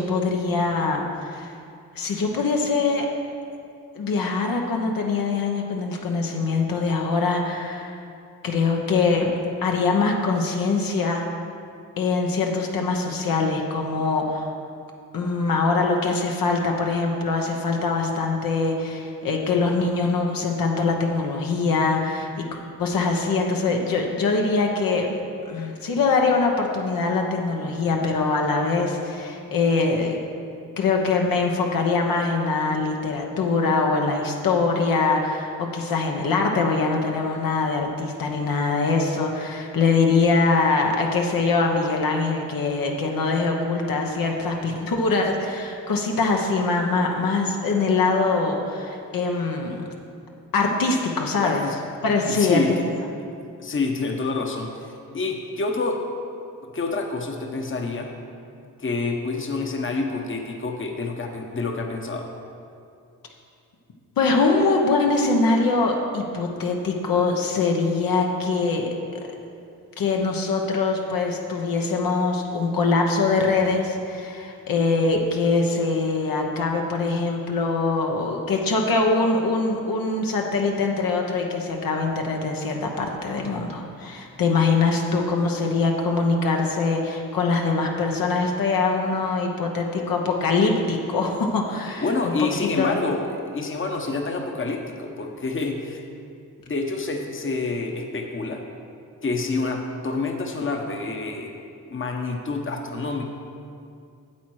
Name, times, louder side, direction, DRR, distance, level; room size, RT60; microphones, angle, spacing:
voice 1, 0.0-1.5 2.0-3.1 3.9-7.9 8.4-9.3 9.6-11.2 12.0-14.5 15.1-22.4 22.8-25.1 25.5-30.2 30.8-49.8 50.5-51.7 52.0-52.6 64.2-69.2 70.0-92.9, left 3 dB, 75° left, 1 dB, 1.0 m, -23 dB
voice 2, 51.4-51.8 52.3-52.7 53.4-56.0 56.6-58.1 58.8-62.3 92.0-96.0 96.7-98.6 99.2-101.5 101.9-103.2, left 3 dB, 35° left, 2 dB, 1.0 m, -28 dB
8.7 x 7.4 x 4.7 m, 2.5 s
cardioid pair, 65°, 35 cm